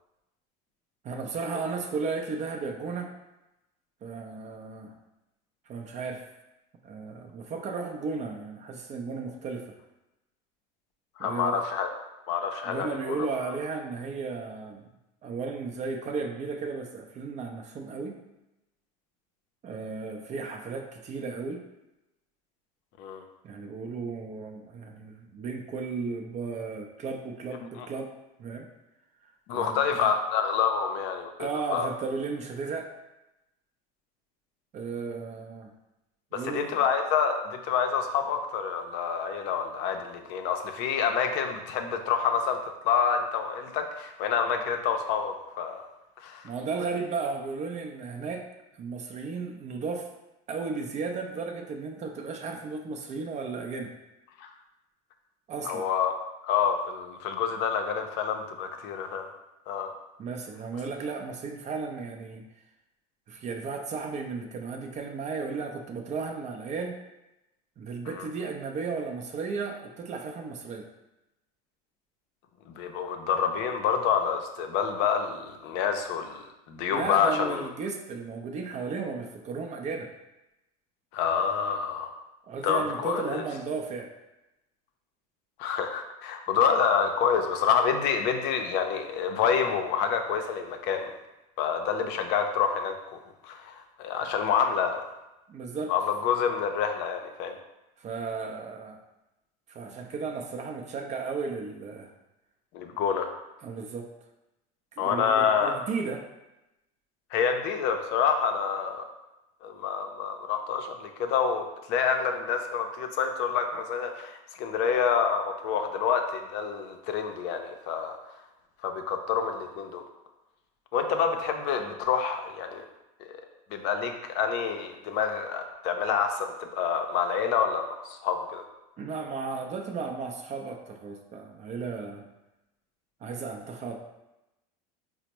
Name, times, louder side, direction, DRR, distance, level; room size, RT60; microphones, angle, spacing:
voice 1, 1.0-3.1 4.0-4.9 5.7-6.3 6.8-9.8 11.2-11.6 12.6-14.9 15.2-18.2 19.6-21.6 23.4-28.1 28.4-28.7 29.5-30.1 31.4-32.9 34.7-35.7 36.3-36.8 46.4-48.5 48.8-50.1 50.5-53.9 55.5-55.8 60.2-62.4 63.3-67.0 67.8-70.9 76.9-80.1 82.5-84.1 95.5-95.9 98.0-99.0 99.7-102.1 103.6-104.1 104.9-106.3 129.0-132.2 133.2-134.0, right 4 dB, 35° right, 3 dB, 0.5 m, -34 dB
voice 2, 11.2-11.9 12.3-13.5 23.0-23.2 27.8-27.9 29.5-31.9 36.3-42.6 42.8-45.8 46.2-46.5 54.4-54.5 55.6-56.1 56.4-59.3 59.7-59.9 68.1-68.3 72.7-77.6 81.1-82.1 82.6-83.4 85.6-91.1 91.6-95.1 95.9-97.6 102.7-103.3 105.0-105.8 107.3-109.0 109.6-118.2 118.8-120.0 120.9-122.8 123.7-128.6, left 7 dB, 60° left, 5 dB, 0.5 m, -28 dB
4.1 x 2.0 x 2.9 m, 0.96 s
supercardioid pair, 95°, 20 cm